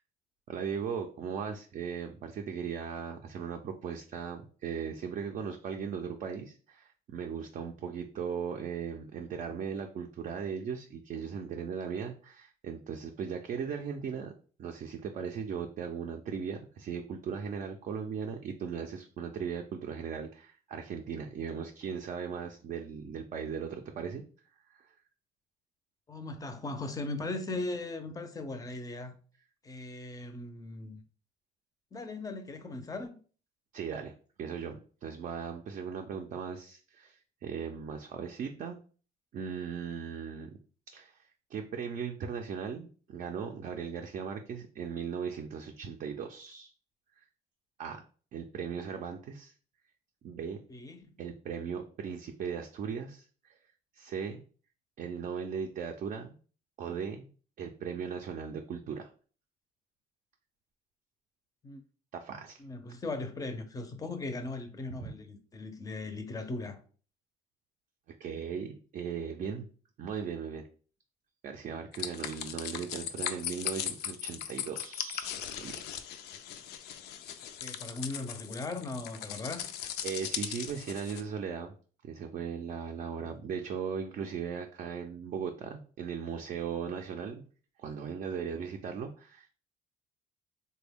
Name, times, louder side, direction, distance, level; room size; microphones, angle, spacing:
voice 1, 0.5-14.3 14.6-24.2 24.7-24.9 33.7-34.1 34.4-38.8 39.3-40.6 40.9-41.2 41.5-46.7 47.8-48.0 48.3-49.5 50.2-50.6 51.2-53.6 53.9-54.4 55.0-56.3 56.8-57.3 57.6-59.1 62.1-62.6 65.0-65.1 68.2-69.7 70.0-70.7 71.4-75.3 75.6-75.8 80.0-81.7 82.0-87.4 87.8-89.5, right 6 dB, 50° right, 0.4 m, -38 dB
voice 2, 26.1-29.2 29.6-31.0 31.9-33.1 50.7-51.2 61.6-61.8 62.6-66.8 77.6-79.7 83.3-83.4, left 2 dB, 20° left, 0.5 m, -38 dB
sound 1, 71.9-81.2, left 10 dB, 80° left, 0.4 m, -38 dB
3.3 x 2.2 x 3.4 m
cardioid pair, 110°, 17 cm